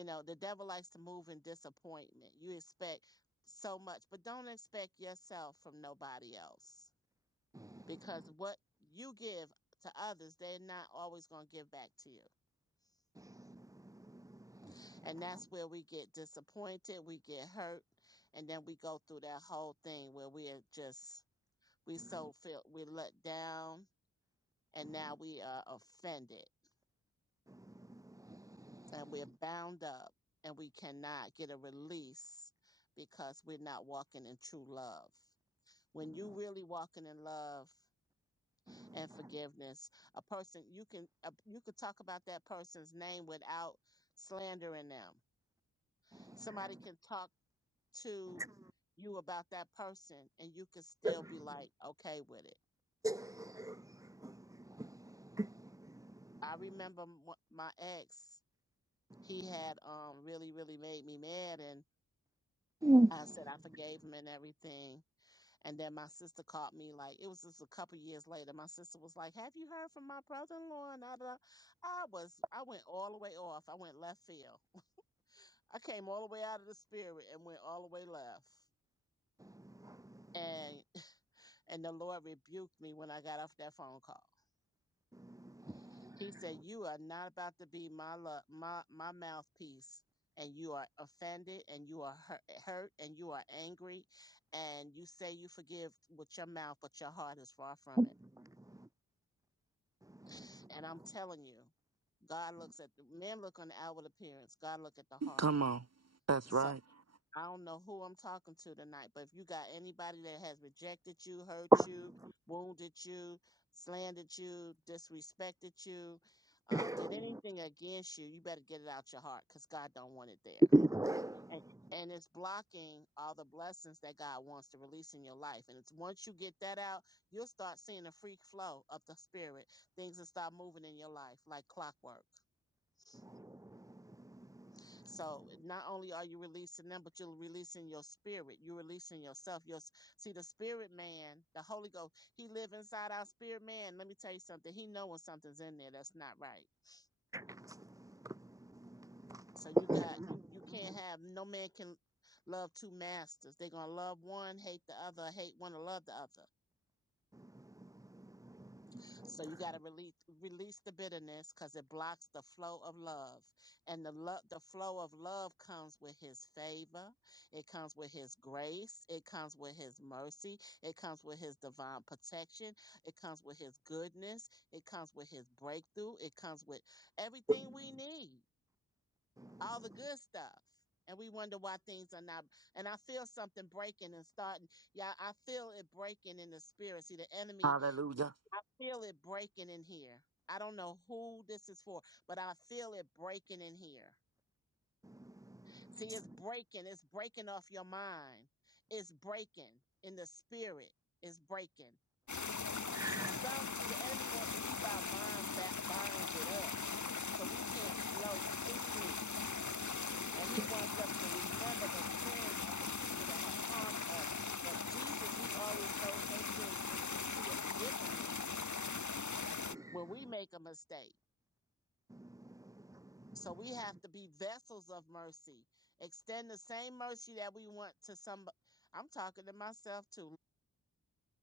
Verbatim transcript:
You know, the devil likes to move in disappointment. You expect so much, but don't expect yourself from nobody else. Because what you give to others, they're not always going to give back to you. And that's where we get disappointed, we get hurt, and then we go through that whole thing where we are just, we so feel, we're let down, and now we are offended. And we're bound up, and we cannot get a release because we're not walking in true love. When you really walking in love and forgiveness, a person, you can uh, you could talk about that person's name without slandering them. Somebody can talk to you about that person, and you can still be like, okay with it. I remember my ex, he had um really, really made me mad, and I said I forgave him and everything. And then my sister called me, like, it was just a couple years later. My sister was like, have you heard from my brother-in-law? And I, I was, I went all the way off. I went left field. I came all the way out of the spirit and went all the way left. And, and the Lord rebuked me when I got off that phone call. He said, you are not about to be my love, my, my mouthpiece. And you are offended, and you are hurt, hurt, and you are angry, and you say you forgive with your mouth, but your heart is far from it. And I'm telling you, God looks at the men look on the outward appearance. God look at the heart. Come on, that's so, right. I don't know who I'm talking to tonight, but if you got anybody that has rejected you, hurt you, wounded you, slandered you, disrespected you, Uh, did anything against you, you better get it out your heart, because God don't want it there. And, and it's blocking all the blessings that God wants to release in your life. And it's once you get that out, you'll start seeing a free flow of the spirit. Things will start moving in your life like clockwork. So not only are you releasing them, but you're releasing your spirit. You're releasing yourself. Your, see, the spirit man, the Holy Ghost, he live inside our spirit man. Let me tell you something. He knows when something's in there that's not right. So you got you, you can't have, no man can love two masters. They're going to love one, hate the other, hate one, to love the other. So you got to release release the bitterness, because it blocks the flow of love. And the lo- the flow of love comes with his favor. It comes with his grace. It comes with his mercy. It comes with his divine protection. It comes with his goodness. It comes with his breakthrough. It comes with everything we need. All the good stuff. And we wonder why things are not. And I feel something breaking and starting. Yeah, I feel it breaking in the spirit. See, the enemy. Hallelujah. I feel it breaking in here. I don't know who this is for, but I feel it breaking in here. See, it's breaking. It's breaking off your mind. It's breaking in the spirit. It's breaking. Some the enemy wants to keep our mind back, binds it up, so we can't flow quickly. And he wants us to remember the sins that have harmed us. But Jesus, he always knows those sins and he forgives us when we make a mistake. So we have to be vessels of mercy. Extend the same mercy that we want to somebody. I'm talking to myself too.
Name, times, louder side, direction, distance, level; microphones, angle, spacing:
voice 1, 0.0-3.2 3.5-6.9 7.9-9.5 9.8-12.3 14.7-21.2 21.6-23.9 24.7-26.5 28.9-30.1 30.4-35.1 35.7-37.7 38.7-45.1 46.1-47.3 47.9-48.4 49.0-52.5 56.4-58.3 59.2-61.8 63.1-74.6 75.3-78.6 80.3-84.2 85.7-90.0 90.4-98.1 100.3-101.7 102.3-105.5 106.6-106.7 107.3-112.1 112.5-120.6 121.5-121.6 121.9-132.2 133.0-133.2 134.7-147.1 149.6-152.0 152.2-156.5 159.0-178.4 179.6-180.6 181.1-188.0 188.5-190.2 190.5-194.1 195.7-200.9 201.2-202.0 203.1-206.8 207.3-209.2 210.3-218.3 219.9-221.1 223.3-230.4, left 1 dB, 10° left, 4.8 m, -49 dB
voice 2, 7.5-7.9 13.2-14.2 14.5-15.0 28.2-28.9 38.7-38.9 46.1-46.4 51.0-51.2 53.0-56.4 62.8-63.1 79.4-80.2 85.2-86.2 98.0-98.1 98.4-98.5 98.8-98.9 100.2-100.5 111.7-111.9 116.7-117.2 120.7-121.5 133.2-134.4 147.3-148.5 148.8-150.1 150.6-150.7 157.5-157.9 158.4-159.3 179.4-179.6 195.1-195.6 202.9-203.4 210.2-210.7 219.3-219.9 222.1-222.3 222.5-223.0 223.3-223.4, right 1 dB, 10° right, 1.1 m, -37 dB
voice 3, 105.2-105.8 106.3-106.8 187.6-188.3, right 4 dB, 45° right, 2.5 m, -33 dB
sound 1, 202.3-219.7, left 5 dB, 55° left, 3.5 m, -39 dB
cardioid pair, 55°, 36 cm